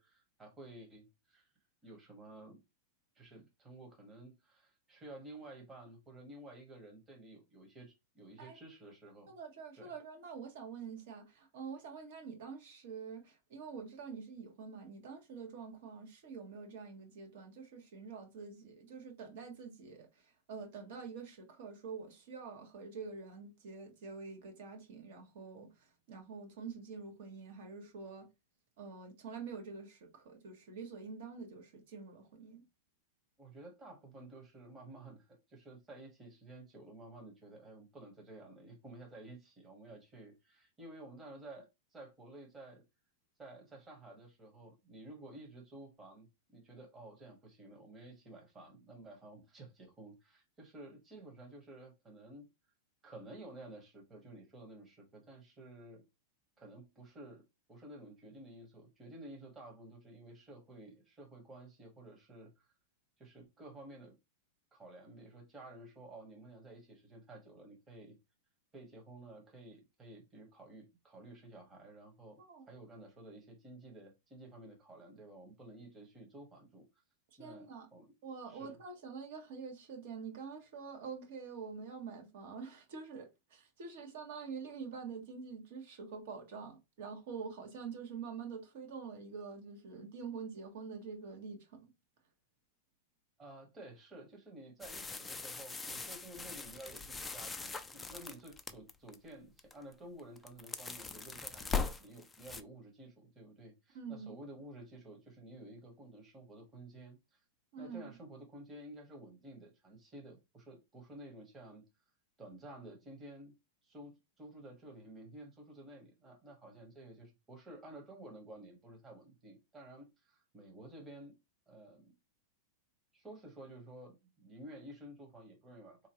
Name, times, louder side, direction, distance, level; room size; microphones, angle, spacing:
voice 1, 0.0-1.5 1.8-2.6 3.1-9.3 9.8-9.9 33.4-42.8 43.4-52.5 53.0-56.0 56.6-57.4 57.7-62.7 63.2-64.1 64.7-68.1 68.7-72.4 72.7-76.9 77.4-78.1 78.5-78.8 93.4-107.4 107.8-111.8 112.4-113.5 113.8-121.3 121.7-122.1 123.1-126.1, right 1 dB, 20° right, 1.0 m, -52 dB
voice 2, 9.3-28.3 28.8-32.6 72.4-72.7 77.4-77.9 78.2-91.8 103.9-104.3 107.7-108.1, right 5 dB, 65° right, 1.4 m, -46 dB
sound 1, 94.8-99.2 99.6-99.9 100.2-102.6, left 5 dB, 10° left, 0.3 m, -41 dB
3.7 x 2.8 x 2.9 m
supercardioid pair, 145°, 0 cm